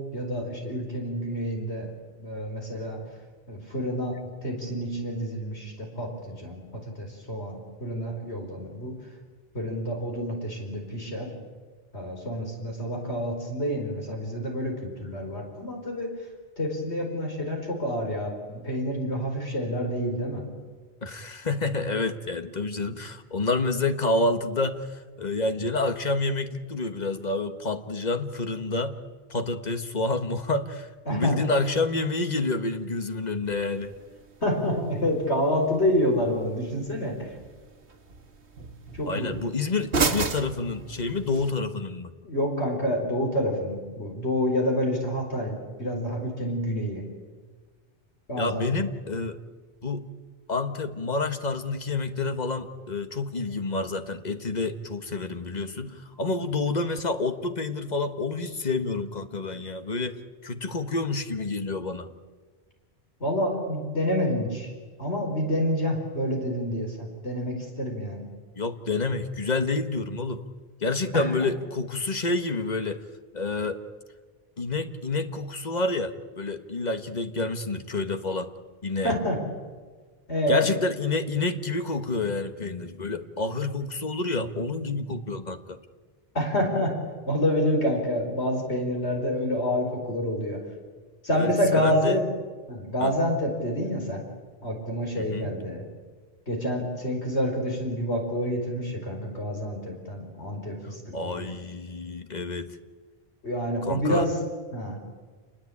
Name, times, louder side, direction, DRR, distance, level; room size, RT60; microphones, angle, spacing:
voice 1, 0.1-1.9 2.2-3.0 3.5-6.6 7.0-8.9 9.5-11.3 11.9-16.1 16.6-20.4 31.1-31.4 34.4-37.3 38.9-39.3 42.2-47.0 48.3-48.7 63.2-64.7 65.0-68.3 71.1-71.2 79.0-79.4 80.3-80.7 86.3-86.9 87.3-90.6 91.2-92.3 92.7-94.2 94.6-95.8 96.5-101.4 103.4-104.3 104.7-105.0, equal, 85° left, 2 dB, 5.2 m, -28 dB
voice 2, 21.0-28.9 29.3-33.9 39.0-42.1 48.4-49.4 49.8-50.0 50.5-62.1 68.6-70.4 70.8-73.0 73.3-73.8 74.6-78.5 78.8-79.1 80.5-85.8 91.3-92.2 93.0-93.1 95.2-95.5 101.1-102.8 103.8-104.3, left 3 dB, 40° left, 8 dB, 1.5 m, -28 dB
Pop up Toaster, 33.5-41.5, right 4 dB, 85° right, 1.8 m, -35 dB
29.0 x 20.5 x 8.6 m, 1.5 s
omnidirectional pair, 1.1 m